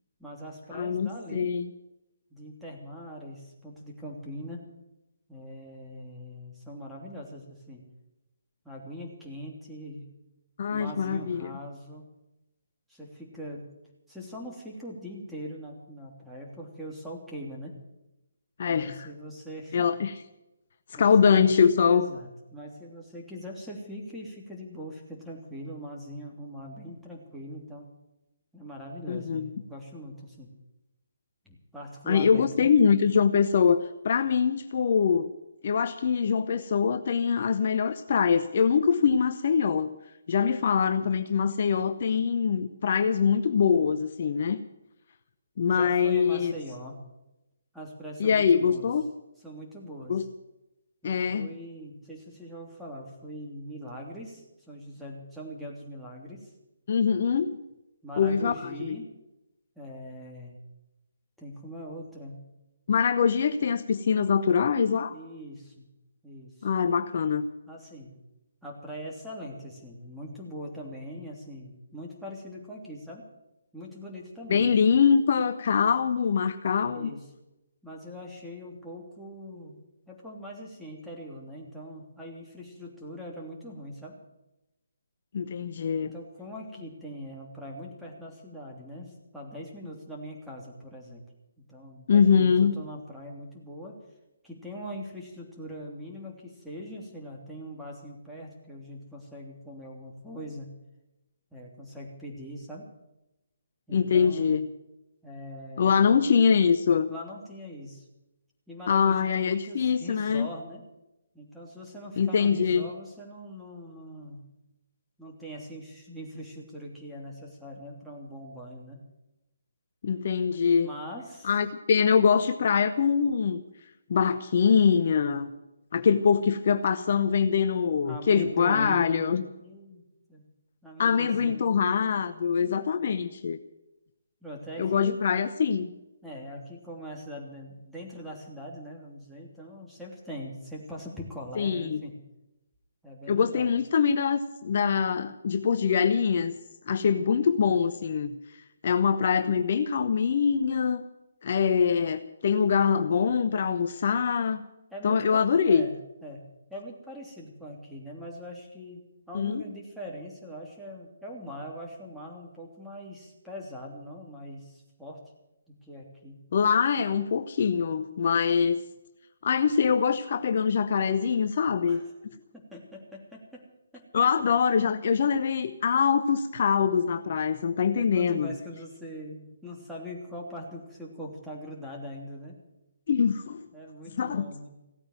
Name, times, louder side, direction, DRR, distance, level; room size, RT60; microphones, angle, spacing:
voice 1, 0.2-1.5 2.3-4.7 5.3-7.8 8.6-10.1 10.7-12.2 12.9-13.7 14.1-17.8 18.6-19.9 20.9-21.4 21.9-27.9 28.5-30.5 31.4-32.7 45.7-47.0 47.7-48.9 49.4-50.3 51.0-56.5 58.0-59.2 59.7-60.6 61.4-62.4 65.1-65.9 66.2-66.7 67.7-68.1 68.6-73.3 73.7-74.7 76.9-77.2 77.8-84.2 86.0-91.2 91.6-94.0 94.4-100.7 101.5-102.9 103.9-104.7 105.2-106.2 107.1-108.1 108.7-110.8 111.3-114.5 115.2-119.1 120.8-121.5 128.0-130.0 130.3-130.5 130.8-131.8 134.4-135.2 136.2-142.2 143.0-143.7 154.9-156.4 156.7-165.2 165.7-166.4 171.9-173.6 173.9-174.0 177.9-182.6 183.7-184.7, equal, ahead, -3 dB, 3.2 m, -42 dB
voice 2, 0.7-1.7 10.6-11.5 18.6-19.0 19.7-20.2 20.9-22.1 29.1-29.5 32.1-35.3 35.6-39.9 40.3-44.6 45.6-46.5 48.2-49.0 50.1-50.2 51.0-51.5 56.9-57.6 58.2-58.5 58.8-59.0 62.9-65.2 66.6-67.4 74.5-77.1 85.3-86.1 92.1-92.7 103.9-104.6 105.8-107.1 108.9-110.5 112.2-112.9 120.0-120.9 121.4-123.6 124.1-125.5 125.9-129.4 131.0-133.6 134.8-135.9 141.6-142.0 143.3-146.6 146.9-148.3 148.8-151.1 151.4-154.6 155.0-155.8 159.3-159.6 166.5-168.8 169.4-172.0 174.1-178.5 183.1-183.6 184.2-184.5, left 6 dB, 50° left, 11 dB, 0.8 m, -23 dB
16.5 x 8.8 x 9.3 m, 0.93 s
figure-of-eight pair, 140°, 0 cm